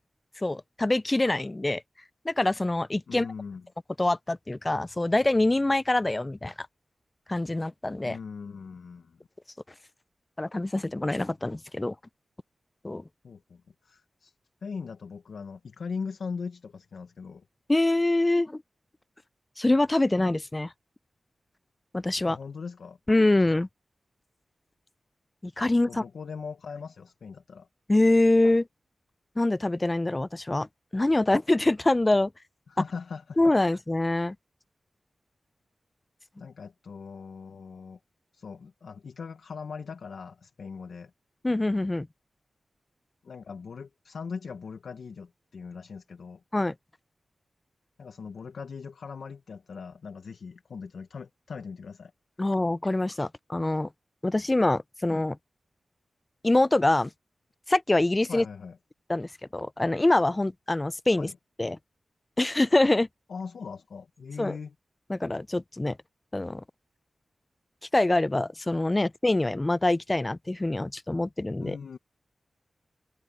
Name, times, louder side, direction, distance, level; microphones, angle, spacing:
voice 1, 0.4-1.8 2.3-3.3 4.0-6.7 7.3-8.2 10.4-12.0 12.8-13.0 17.7-18.6 19.6-20.7 21.9-22.4 23.1-23.7 25.6-26.0 27.9-28.7 29.4-30.7 30.9-32.3 33.4-34.4 41.4-42.1 46.5-46.7 52.4-53.9 54.2-55.4 56.4-57.1 57.7-58.4 59.1-61.3 61.6-61.8 62.4-63.1 64.4-64.6 65.1-66.0 66.3-66.6 67.9-71.8, left 2 dB, 25° left, 0.3 m, -25 dB
voice 2, 3.1-3.6 8.0-9.2 13.2-14.3 14.6-17.4 22.2-23.0 25.9-27.7 32.7-33.4 36.4-38.0 38.3-41.1 43.2-46.4 48.0-52.1 58.3-58.8 61.2-61.4 63.3-64.7 71.6-72.0, left 5 dB, 85° left, 1.0 m, -40 dB
wide cardioid pair, 70°, 0 cm